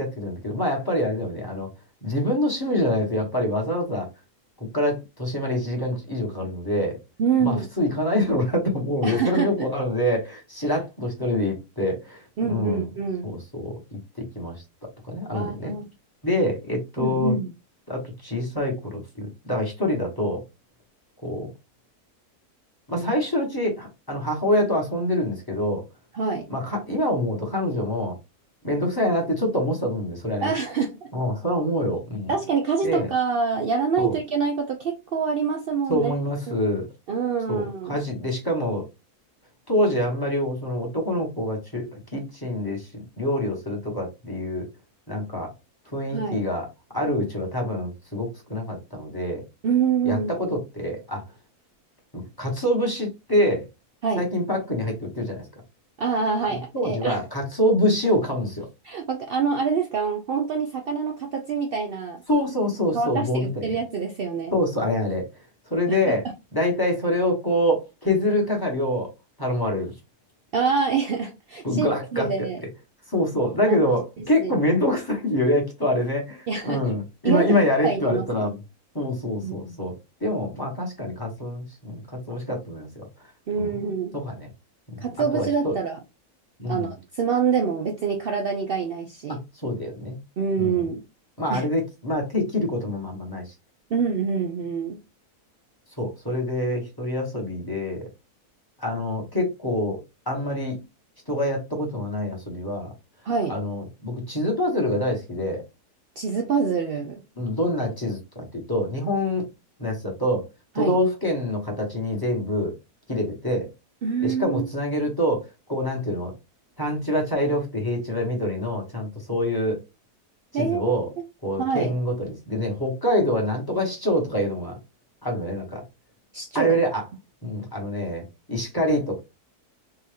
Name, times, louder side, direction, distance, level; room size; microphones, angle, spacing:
voice 1, 0.0-1.7 2.0-4.1 4.7-7.0 7.4-12.9 13.2-14.0 14.3-14.6 15.1-15.8 16.2-17.3 17.9-20.4 21.2-21.5 22.9-25.8 26.5-28.2 28.6-30.5 31.1-32.3 32.8-33.1 34.0-34.1 35.9-36.9 37.5-38.9 39.7-42.9 43.2-44.7 45.1-45.5 45.9-46.7 46.9-49.4 50.0-51.2 52.1-53.7 54.2-55.5 56.7-58.7 62.3-63.7 64.5-65.2 65.7-66.3 66.5-69.1 69.4-69.9 71.6-72.3 73.1-78.6 78.9-79.9 80.2-83.1 83.5-83.7 84.1-84.5 84.9-85.0 85.3-85.7 86.6-86.9 89.3-90.2 90.6-90.9 91.4-93.5 96.0-98.1 98.8-100.0 100.3-100.8 101.3-102.9 103.5-105.6 107.4-109.5 109.8-110.4 110.7-112.7 113.1-113.7 114.2-116.3 116.8-119.8 120.5-121.1 121.4-124.8 125.2-125.8 126.5-127.0 127.4-129.2, left 1 dB, 15° left, 1.2 m, -25 dB
voice 2, 7.2-7.7 9.0-9.5 12.4-13.3 15.3-15.9 17.0-17.5 23.0-23.1 26.1-26.5 30.4-31.1 32.3-36.1 36.5-36.7 37.1-38.0 46.1-46.5 49.6-50.3 54.0-54.2 56.0-57.2 58.8-62.2 62.9-64.6 65.9-66.1 70.5-72.6 73.7-73.8 74.4-74.5 76.5-76.8 77.2-77.6 77.8-78.5 79.4-79.7 83.5-84.1 85.0-86.0 86.7-89.4 90.4-91.0 91.5-91.6 93.9-95.0 103.2-103.6 106.2-107.2 110.8-111.0 114.0-114.6 120.5-121.2 121.6-121.9 126.3-126.8, right 6 dB, 75° right, 0.5 m, -26 dB
3.8 x 2.7 x 3.3 m
omnidirectional pair, 1.6 m